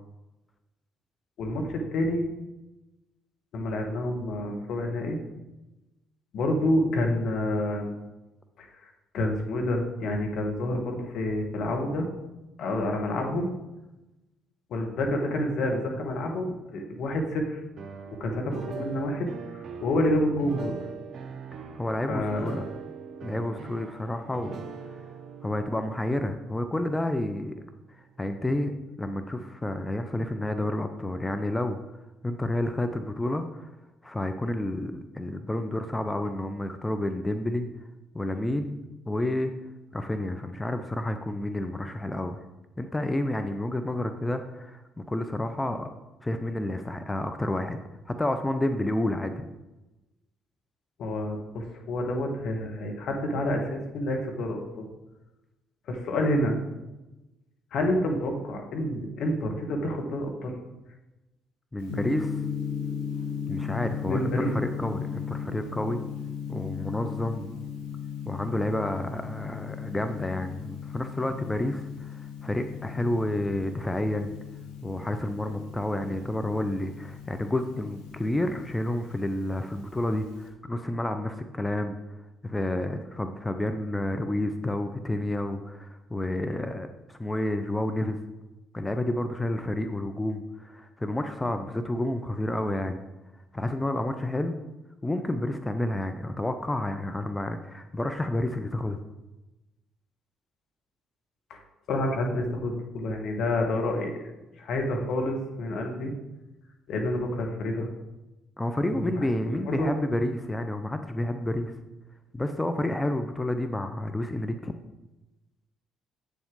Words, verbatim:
والماتش التاني لما لعبناهم آه، في ربع النهائي برضه كان آه، كان اسمه ايه ده، يعني كان ظاهر برضه في في العودة أو على ملعبهم. وده كان- ده كان الذهاب، الذهاب كان ملعبهم واحد صفر، وكان ساعتها مطلوب مننا واحد، وهو اللي جاب الجون برضه. هو لعيب ف أسطورة، لعيب أسطوري بصراحة. وهو هتبقى محيرة، هو كل ده هي... هينتهي لما نشوف هيحصل ايه في نهاية دوري الأبطال. يعني لو انتر هي اللي خدت البطولة، فهيكون ال- البالون دور صعب أوي إن هم يختاروا بين ديمبلي ولامين ورافينيا. فمش عارف بصراحة هيكون مين المرشح الأول. انت ايه يعني من وجهة نظرك كده بكل صراحة، شايف مين اللي يستحقها أكتر واحد؟ حتى لو عثمان ديمبلي يقول عادي. هو بص، هو دوت هي- هيتحدد على أساس مين اللي هيكسب دوري الأبطال. فالسؤال هنا، هل أنت متوقع إن إنتر تقدر تاخد دوري الأبطال من باريس؟ مش عارف، هو من الانتر باريس؟ فريق قوي، الانتر فريق قوي ومنظم وعنده لعيبة جامدة يعني. في نفس الوقت باريس فريق حلو دفاعيا، وحارس المرمى بتاعه يعني يعتبر هو اللي يعني جزء كبير شايلهم في ال- في البطولة دي. في نص الملعب نفس الكلام، ف- ف- فابيان رويز ده وفيتينيا و- واسمه ايه جواو نيفيز. اللعيبة دي برضو شايل الفريق والهجوم. فيبقى ماتش صعب، بالذات هجومهم خطير قوي يعني. فحاسس ان هو يبقى ماتش حلو، وممكن باريس تعملها يعني، اتوقع يعني. انا ب- برشح باريس اللي تاخدها. صراحة مش عايز باريس تاخد البطولة، يعني ده ده رأيي، يعني مش عايزة خالص من قلبي، لأن أنا بكره الفريق ده هو فريقه ومش مين بي... بحبه مين برضه. بيحب باريس يعني؟ هو ما حدش بيحب باريس، بس هو فريق حلو البطولة دي مع لويس انريكي.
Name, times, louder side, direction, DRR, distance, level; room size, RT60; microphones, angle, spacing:
voice 1, 1.4-2.2 3.5-5.2 6.3-7.9 8.6-12.1 12.6-13.5 14.7-17.6 18.2-20.7 22.1-22.6 51.0-54.9 55.9-56.6 57.7-60.5 64.0-64.5 101.5-101.6 101.9-104.2 104.6-106.1 106.9-107.9 108.9-109.2 109.6-109.9, left 1 dB, 65° left, 2 dB, 1.5 m, -28 dB
sound 1, 17.8-27.7, right 5 dB, 55° right, 0.8 m, -42 dB
voice 2, 21.8-22.7 23.2-24.6 24.9-25.0 25.4-27.7 27.9-31.8 32.2-33.7 34.0-37.7 38.1-38.8 39.1-39.5 39.9-42.4 42.8-44.8 45.1-45.9 46.2-47.8 48.1-49.5 61.7-62.4 63.5-66.0 66.5-67.5 68.3-74.4 74.8-82.0 82.4-88.2 88.7-93.0 93.5-94.6 95.0-99.0 108.6-111.7 112.3-114.7, left 1 dB, 15° left, 7 dB, 0.8 m, -30 dB
Gong, 61.8-80.5, left 7 dB, 85° left, 1.2 m, -37 dB
8.3 x 7.0 x 3.8 m, 1.0 s
hypercardioid pair, 45°, 0 cm